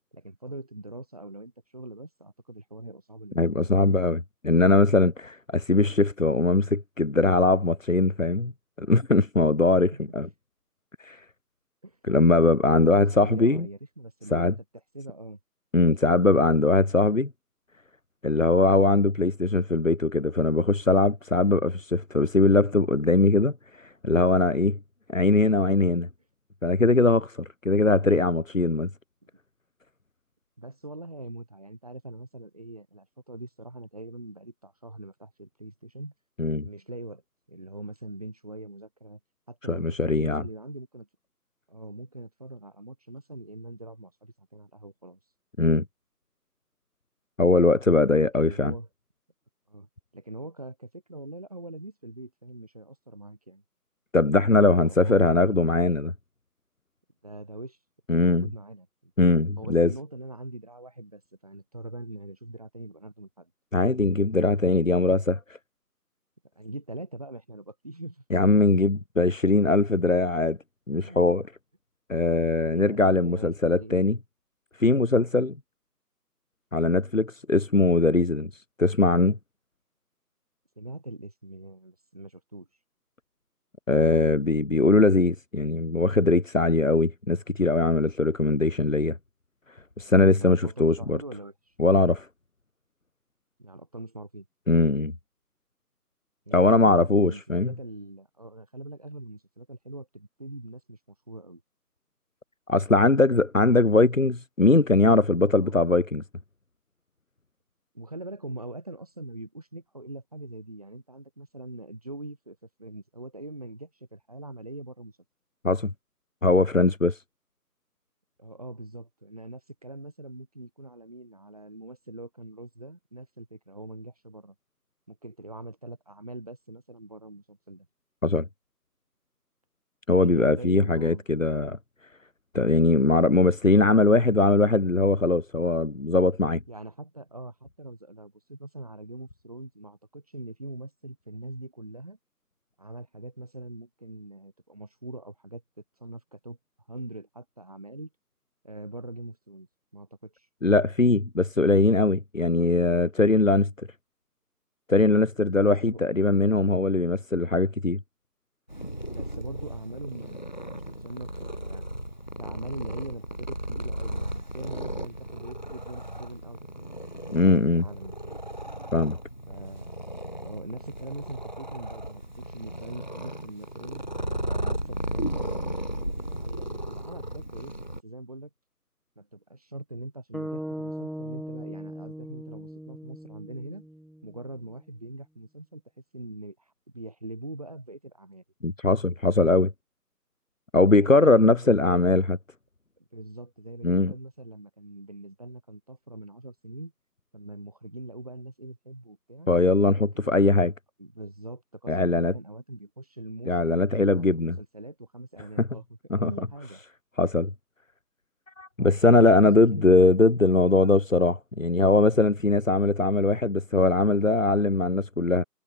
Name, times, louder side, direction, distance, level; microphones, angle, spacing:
voice 1, 0.1-3.7 9.7-10.2 11.8-12.0 12.7-15.4 16.0-16.2 28.3-28.5 30.6-36.1 36.6-37.2 37.5-39.2 39.5-41.1 41.7-45.2 48.1-48.9 49.7-53.6 54.5-55.6 57.2-57.8 58.1-59.1 59.6-63.5 66.6-68.6 70.9-71.3 72.5-74.0 75.1-75.5 80.8-82.7 90.4-91.7 93.6-94.5 96.5-101.0 101.3-101.6 105.6-105.7 107.9-115.2 118.4-124.5 125.1-127.9 130.1-131.2 132.9-133.2 136.7-142.2 142.8-145.6 146.0-146.6 146.9-148.1 148.6-149.7 149.9-150.5 155.6-156.0 159.1-160.4 160.6-161.9 162.4-168.4 169.5-170.0 170.4-174.0 174.4-177.8 178.0-178.5 179.2-183.9 184.2-185.8 186.1-188.4 190.8-192.0 193.0-196.9 197.3-199.5 199.9-200.6 201.0-206.8 208.8-210.2, right 2 dB, 25° right, 5.8 m, -42 dB
voice 2, 3.4-8.5 8.8-9.9 10.2-10.3 11.0-11.2 12.1-13.7 14.3-14.5 15.7-17.3 18.2-24.8 25.1-26.1 26.6-27.4 27.6-28.9 36.4-36.7 39.7-40.4 45.6-45.8 47.4-48.7 54.1-56.1 58.1-58.5 59.2-59.9 63.7-65.4 68.3-70.6 70.9-71.4 72.1-74.2 74.8-75.6 76.7-79.4 83.9-89.2 90.0-91.2 91.8-92.3 94.7-95.1 96.5-97.7 102.7-106.2 115.6-115.9 116.4-117.2 128.2-128.4 130.1-131.8 132.5-136.6 150.6-153.7 154.9-158.0 167.3-167.8 168.9-169.2 188.6-189.7 190.7-192.4 193.8-194.1 199.5-200.7 201.9-202.3 203.5-204.6 205.6-205.7 206.1-206.3 207.2-207.5 208.6-215.4, left 3 dB, 55° left, 0.9 m, -21 dB
Purr, 158.7-178.0, right 1 dB, 30° left, 1.7 m, -35 dB
sound 1, 180.3-184.6, equal, ahead, 1.1 m, -38 dB
figure-of-eight pair, 175°, 48 cm